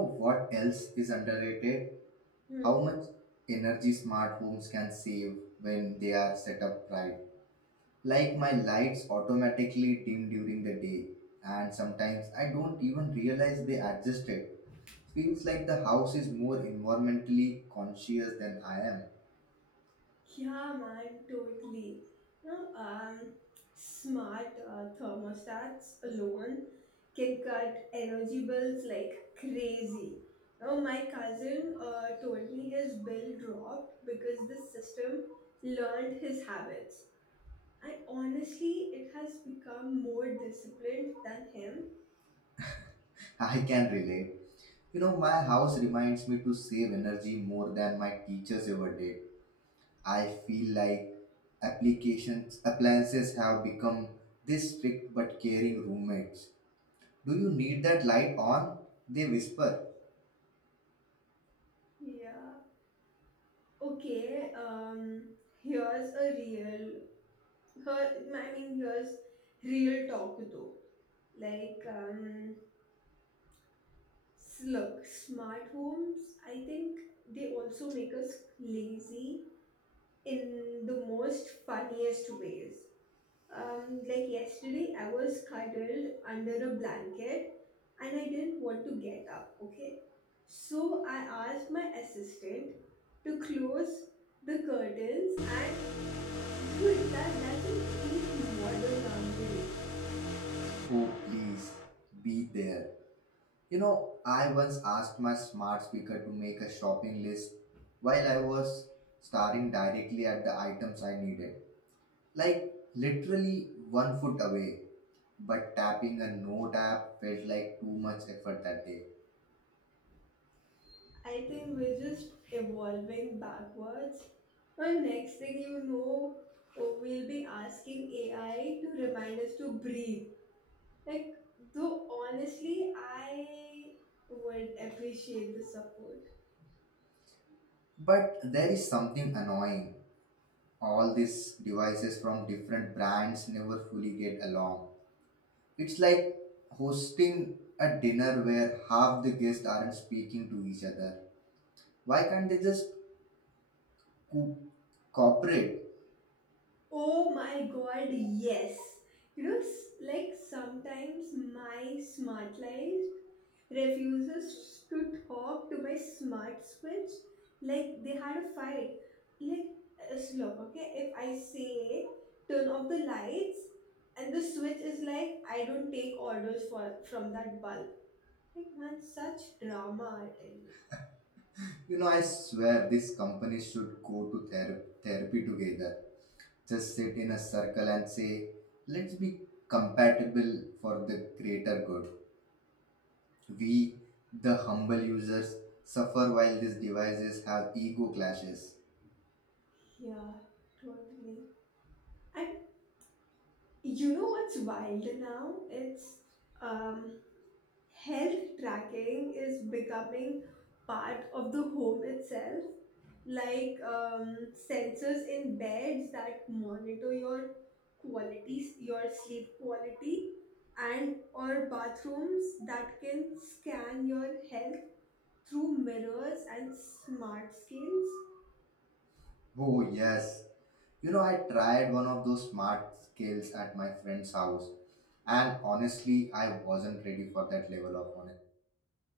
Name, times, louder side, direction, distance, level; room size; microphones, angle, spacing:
voice 1, 0.0-1.8 2.6-2.9 3.5-5.3 5.6-7.1 8.0-11.0 11.4-14.4 15.2-19.0 42.6-42.9 43.2-44.3 44.6-49.1 50.0-51.0 51.6-54.1 54.4-56.5 57.2-58.7 59.1-59.8 100.9-101.7 102.1-102.8 103.7-107.5 108.0-108.8 109.3-111.5 112.3-112.6 112.9-114.7 115.4-119.0 120.9-121.0 138.0-139.9 140.8-144.8 145.8-146.2 146.7-147.5 147.8-151.1 152.1-152.8 154.3-154.5 155.1-155.7 180.7-181.0 181.5-184.7 185.0-185.9 186.7-188.4 188.9-189.3 189.7-192.1 193.5-193.9 194.3-195.5 195.9-198.7 227.8-227.9 229.5-230.4 231.0-232.8 233.2-234.7 235.3-238.3, right 2 dB, 80° right, 0.5 m, -32 dB
voice 2, 2.5-2.9 14.9-15.0 20.3-22.0 22.4-23.3 23.8-26.8 27.1-30.2 30.6-35.2 35.6-37.0 37.8-41.9 62.0-62.6 63.8-65.4 65.6-67.1 67.8-69.2 69.6-70.8 71.3-72.6 74.5-79.5 80.2-82.8 83.5-87.5 88.0-90.0 90.5-92.8 93.2-94.0 94.4-95.9 96.6-99.7 107.7-107.8 121.2-124.3 124.8-126.4 126.7-130.3 131.1-131.3 131.6-133.9 134.3-136.2 156.9-158.9 159.4-163.1 163.7-167.2 167.6-169.0 169.4-169.7 170.0-172.1 172.5-173.6 174.2-177.9 178.5-180.7 200.0-200.5 200.8-201.5 202.3-202.6 203.8-206.1 206.6-207.5 207.9-210.6 210.9-212.7 213.0-217.6 218.0-220.3 220.8-224.8 225.5-228.2, equal, 5° right, 0.4 m, -38 dB
sound 1, 95.4-101.8, left 2 dB, 70° left, 0.6 m, -38 dB
3.3 x 2.7 x 2.4 m
head